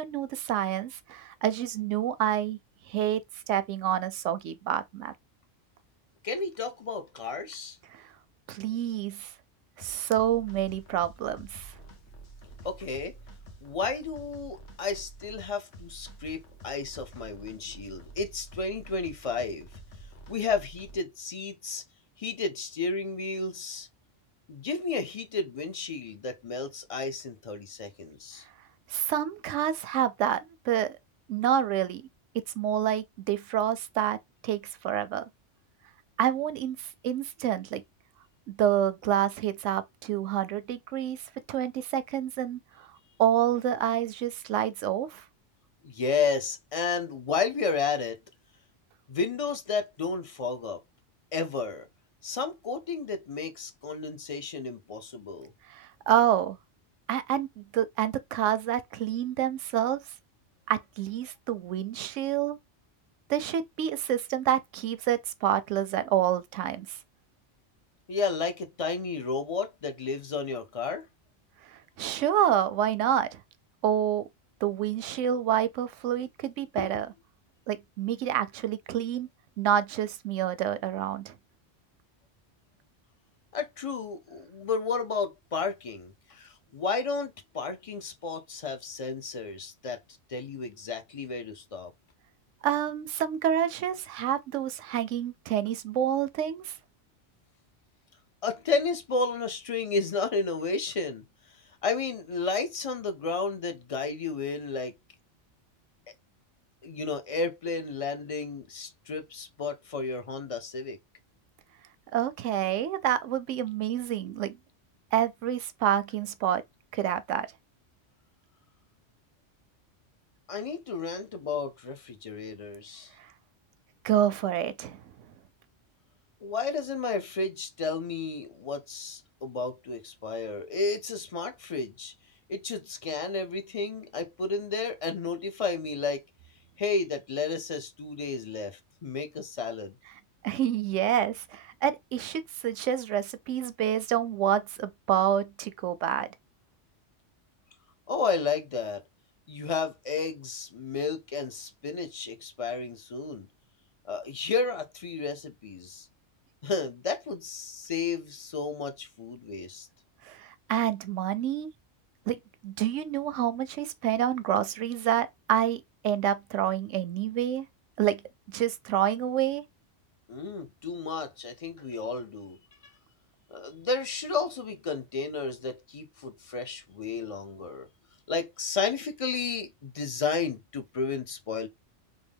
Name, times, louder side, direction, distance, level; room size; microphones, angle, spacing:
voice 1, 0.0-2.6 2.9-3.2 3.5-5.1 7.9-8.0 8.5-9.3 9.8-11.7 28.9-30.4 30.7-31.0 31.3-32.1 32.6-34.2 34.4-35.2 36.2-37.8 38.5-41.2 41.5-42.6 43.2-45.2 55.7-56.6 57.1-60.0 60.7-62.6 63.3-67.0 72.0-73.4 73.8-74.3 74.6-77.1 77.7-79.3 79.6-81.3 92.6-96.7 112.1-114.6 115.1-116.6 116.9-117.5 124.0-125.0 140.4-146.3 160.2-161.7 162.3-167.7 168.0-168.2 168.5-169.6, right 10 dB, 90° right, 0.9 m, -28 dB
voice 2, 6.2-7.8 12.6-13.1 13.6-19.7 20.3-21.8 22.2-23.9 24.5-28.5 45.8-48.2 49.1-50.8 51.3-51.9 52.2-55.5 68.1-71.1 76.8-77.0 83.5-90.0 90.3-91.9 98.4-101.2 101.8-104.9 106.8-111.0 120.5-123.1 126.4-132.1 132.5-136.2 136.8-140.0 148.1-149.0 149.5-153.5 154.1-156.1 156.6-159.9 170.3-172.6 173.5-177.9 178.3-181.7, left 4 dB, 40° left, 0.5 m, -32 dB
sound 1, 9.8-21.0, right 1 dB, 75° left, 1.2 m, -49 dB
3.6 x 2.5 x 3.3 m
omnidirectional pair, 1.2 m